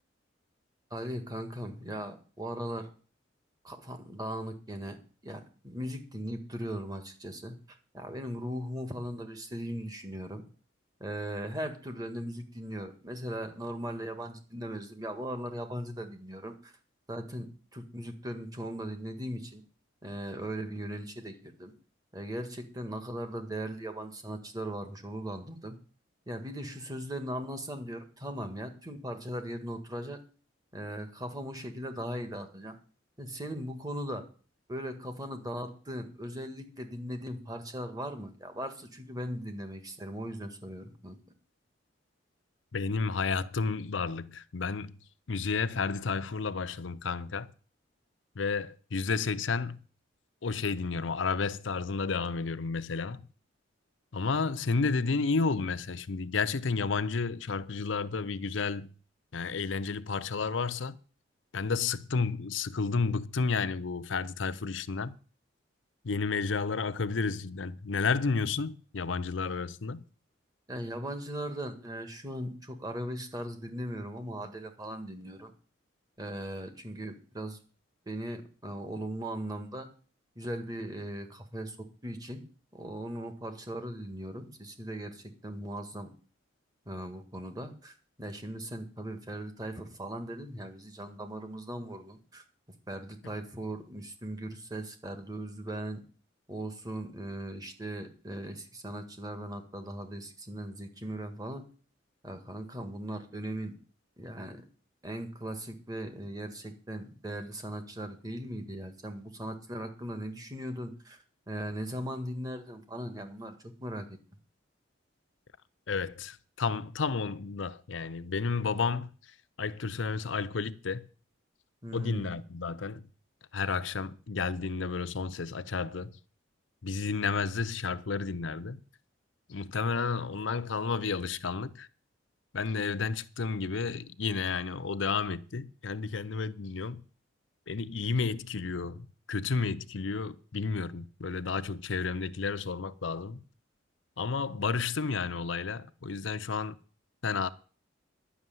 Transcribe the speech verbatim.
Ali kankam ya bu aralar kafam dağınık gene. Ya müzik dinleyip duruyorum açıkçası. Ya benim ruhumu falan da beslediğini düşünüyorum. Ee, her türden de müzik dinliyorum. Mesela normalde yabancı dinlemezdim. Ya bu aralar yabancı da dinliyorum. Zaten Türk müziklerinin çoğunu da dinlediğim için e, öyle bir yönelişe de girdim. E, gerçekten ne kadar da değerli yabancı sanatçılar varmış onu da anladım. Ya bir de şu sözlerini anlasam diyorum tamam ya tüm parçalar yerine oturacak. Ee, kafam o şekilde daha iyi dağıtacağım. Yani senin bu konuda böyle kafanı dağıttığın, özellikle dinlediğin parçalar var mı? Ya varsa çünkü ben de dinlemek isterim. O yüzden soruyorum kanka. Benim hayatım darlık. Ben müziğe Ferdi Tayfur'la başladım kanka. Ve yüzde seksen o şey dinliyorum. Arabesk tarzında devam ediyorum mesela. Ama senin de dediğin iyi oldu mesela şimdi. Gerçekten yabancı şarkıcılarda bir güzel, yani eğlenceli parçalar varsa ben de sıktım, sıkıldım, bıktım yani bu Ferdi Tayfur işinden. Yeni mecralara akabiliriz cidden. Neler dinliyorsun yabancılar arasında? Yani yabancılardan e, şu an çok arabesk tarzı dinlemiyorum ama Adele falan dinliyorum. E, çünkü biraz beni e, olumlu anlamda güzel bir e, kafaya soktuğu için onun o parçaları dinliyorum. Sesi de gerçekten muazzam e, bu konuda. Ya şimdi sen tabii Ferdi Tayfur falan dedin ya bizi can damarımızdan vurdun. Bu Ferdi Tayfur, Müslüm Gürses, Ferdi Özben olsun e, işte e, eski sanatçılardan hatta daha da eskisinden Zeki Müren falan. Ya kankam bunlar dönemin yani en klasik ve e, gerçekten değerli sanatçılar değil miydi ya? Sen bu sanatçılar hakkında ne düşünüyordun? E, ne zaman dinlerdin falan ya bunlar çok merak ettim. Evet. Tam tam onda yani benim babam ayıptır söylemesi alkolik de o Hmm. dinlerdi zaten. Her akşam geldiğinde böyle son ses açardı. Bizi dinlemezdi, şarkıları dinlerdi. Muhtemelen ondan kalma bir alışkanlık. Ben de evden çıktığım gibi yine yani o devam etti. Kendi kendime dinliyorum. Beni iyi mi etkiliyor, kötü mü etkiliyor bilmiyorum. Böyle daha çok çevremdekilere sormak lazım. Ama barıştım yani olayla. O yüzden şu an fena.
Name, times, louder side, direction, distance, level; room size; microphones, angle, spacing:
voice 1, 0.9-2.9 3.6-5.0 5.2-10.4 11.0-16.7 17.1-17.5 17.7-19.6 20.0-21.7 22.1-25.8 26.3-30.2 30.7-32.8 33.2-34.2 34.7-41.2 70.7-75.5 76.2-77.6 78.1-79.9 80.4-82.4 82.7-86.1 86.9-92.4 92.9-96.0 96.5-101.6 102.2-103.7 104.2-104.7 105.0-111.2 111.5-114.2 121.8-122.4, right 1 dB, 20° right, 1.7 m, -38 dB
voice 2, 42.7-44.9 45.3-47.5 48.4-49.8 50.4-53.3 54.1-58.9 59.3-61.0 61.5-65.2 66.0-70.0 115.9-119.1 119.6-121.1 121.9-123.1 123.5-126.2 126.8-128.8 129.5-131.9 132.5-137.0 137.7-143.4 144.2-146.8 147.2-147.5, left 4 dB, 80° left, 0.6 m, -31 dB
11.0 x 6.5 x 9.3 m
head